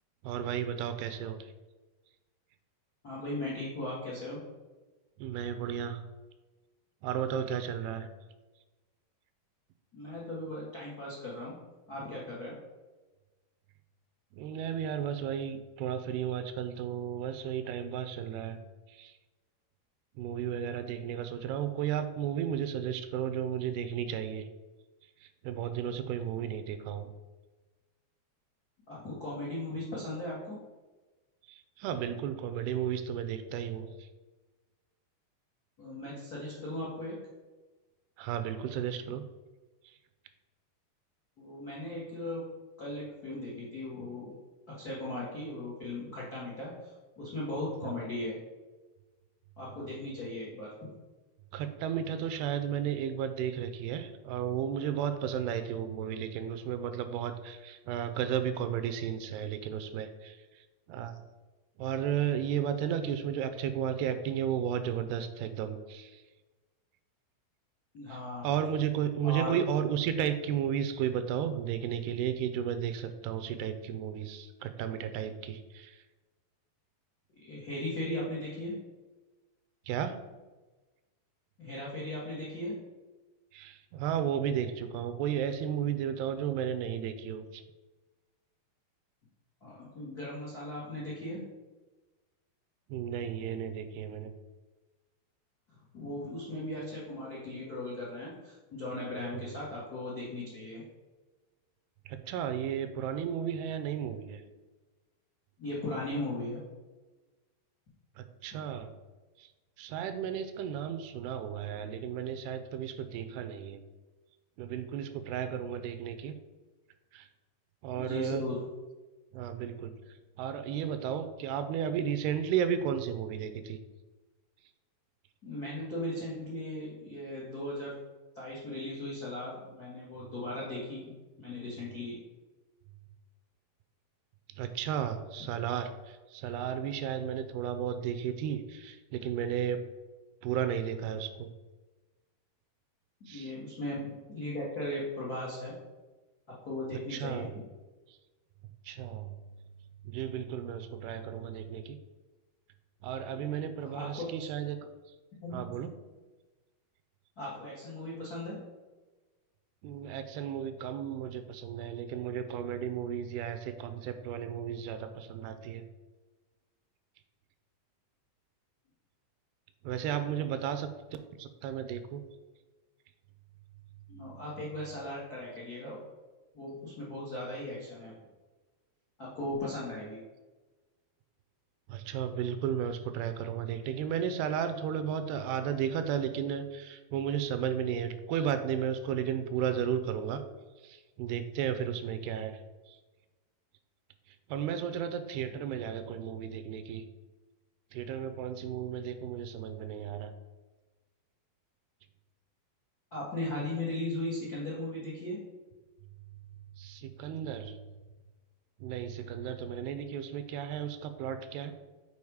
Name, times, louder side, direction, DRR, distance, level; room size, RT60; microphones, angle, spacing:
voice 1, 0.2-1.5 5.2-6.0 7.0-8.1 14.3-18.6 18.9-19.1 20.2-24.5 25.2-27.1 31.5-34.1 38.2-39.2 47.8-47.9 51.5-60.4 60.9-61.2 61.8-66.2 68.1-76.0 79.9-80.2 83.5-87.6 92.9-94.3 99.3-99.4 102.1-104.4 108.2-108.9 109.4-109.5 109.8-113.8 114.6-116.4 117.1-117.3 117.8-118.4 119.3-119.9 120.4-123.8 134.6-139.8 140.4-141.5 143.3-143.5 147.1-147.5 148.1-148.2 148.9-149.4 150.0-152.0 153.0-154.8 155.5-155.9 159.8-165.8 169.8-172.2 181.9-190.4 190.8-192.6 192.9-193.0 194.5-197.0 197.9-200.3 206.8-207.8 208.8-211.7, right 9 dB, 85° right, 9 dB, 2.5 m, -34 dB
voice 2, 3.0-4.4 9.9-11.6 11.9-12.5 28.9-30.6 35.8-37.2 41.4-42.4 42.8-44.3 44.7-48.4 49.6-50.9 67.9-68.4 69.2-69.6 77.4-78.7 81.6-82.8 89.6-91.4 95.7-100.8 105.6-106.6 118.0-118.6 125.4-127.9 128.3-131.1 131.4-132.2 143.2-145.7 146.5-147.5 153.3-153.4 153.8-154.3 155.4-155.6 157.4-158.6 174.1-176.0 176.5-178.1 179.2-180.2 203.1-205.4, left 1 dB, 80° left, -6 dB, 0.8 m, -37 dB
7.1 x 4.7 x 4.8 m, 1.2 s
omnidirectional pair, 4.6 m